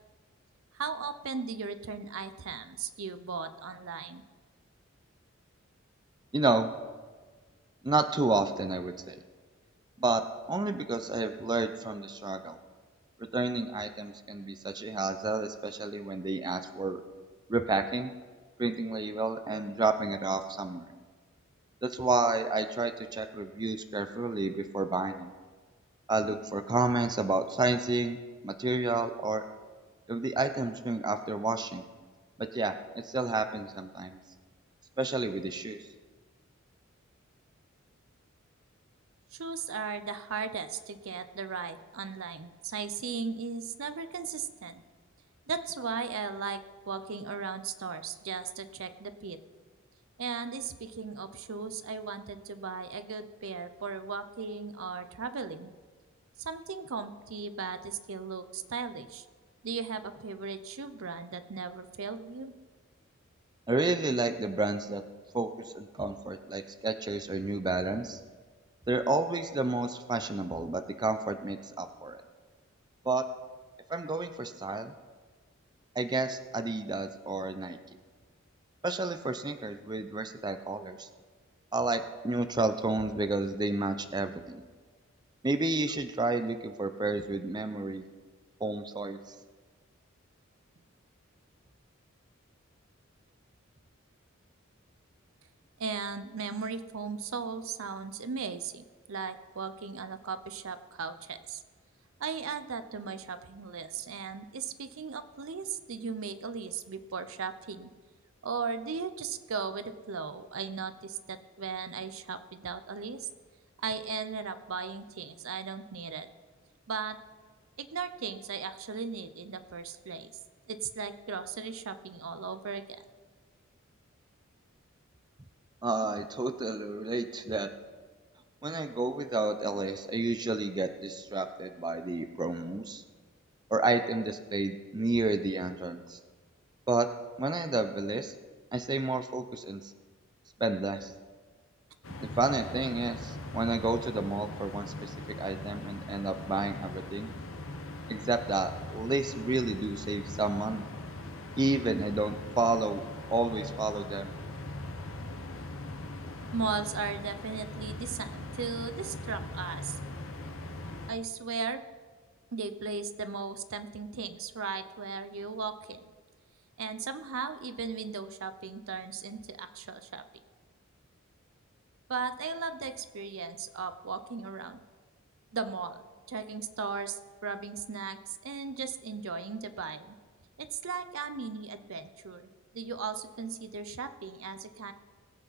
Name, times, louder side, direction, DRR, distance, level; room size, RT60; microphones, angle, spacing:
voice 1, 0.7-4.2 39.3-44.8 45.5-49.4 50.2-55.7 56.4-59.2 59.6-62.5 95.8-101.6 102.2-107.9 108.4-113.3 113.8-116.3 116.9-117.2 117.8-120.3 120.7-123.0 156.5-160.0 161.1-161.8 162.5-166.1 166.8-170.2 172.1-174.8 175.5-180.2 180.6-184.9, right 5 dB, 90° right, 12 dB, 0.7 m, -37 dB
voice 2, 6.3-6.7 7.8-9.2 10.0-10.2 10.5-12.6 13.2-17.0 17.5-18.1 18.6-20.9 21.8-25.3 26.1-28.2 28.4-29.4 30.1-31.8 32.4-32.7 33.0-34.2 35.0-35.8 63.7-65.0 65.3-68.2 68.9-72.2 73.0-73.3 73.9-74.9 76.0-77.8 78.8-81.1 81.7-84.6 85.4-88.0 88.6-89.2 125.8-127.7 128.6-133.0 133.7-136.2 136.9-137.1 137.4-138.3 138.7-139.8 140.6-141.1 142.4-147.3 148.1-150.8 151.6-153.0 153.3-154.3, right 2 dB, 20° right, 10 dB, 0.6 m, -30 dB
sound 1, 142.0-161.1, left 2 dB, 75° left, 1.2 m, -41 dB
19.5 x 8.4 x 4.2 m, 1.4 s
head